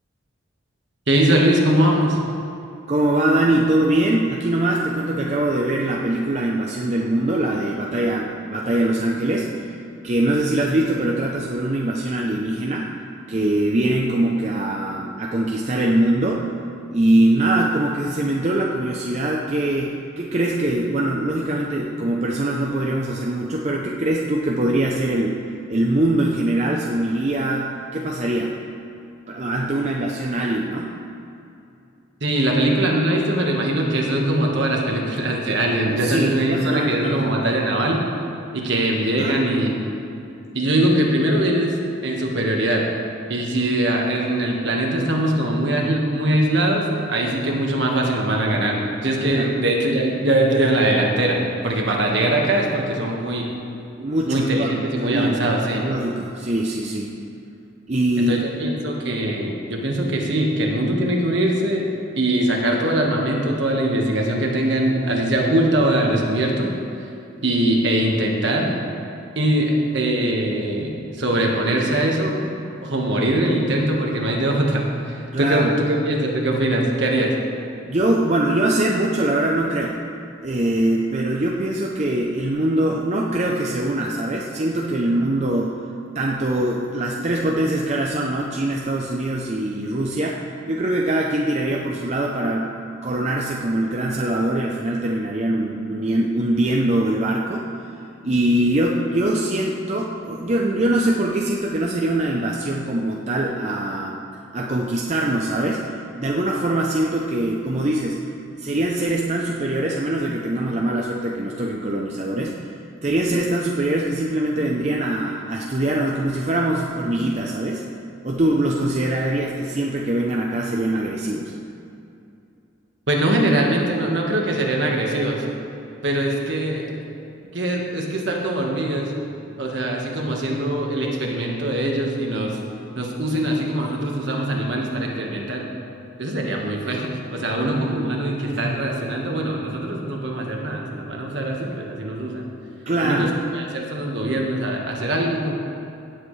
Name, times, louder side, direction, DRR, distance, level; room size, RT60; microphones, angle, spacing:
voice 1, 1.1-2.2 32.2-38.0 38.5-39.9 40.5-41.7 42.0-42.8 43.3-51.4 51.6-53.5 54.3-55.8 58.2-61.9 62.2-66.7 67.4-68.8 69.3-72.4 72.8-77.3 123.1-125.4 126.0-127.0 127.5-129.1 129.6-132.6 132.9-135.7 136.2-142.5 143.0-145.5, right 1 dB, 60° right, -1 dB, 1.4 m, -22 dB
voice 2, 2.9-9.7 10.0-12.9 13.3-16.5 16.9-25.4 25.7-28.5 29.3-30.9 35.9-37.3 39.2-39.3 49.3-49.5 54.0-54.7 55.0-55.3 55.8-57.1 57.9-58.3 75.3-75.7 77.8-85.8 86.1-97.9 98.2-104.2 104.5-108.2 108.6-112.7 113.0-117.9 118.2-121.5 129.4-129.6 133.0-133.1 137.6-137.8 138.5-138.8 142.9-143.3, right 1 dB, 35° right, -1 dB, 0.5 m, -22 dB
17.0 x 7.8 x 3.2 m, 2.7 s
head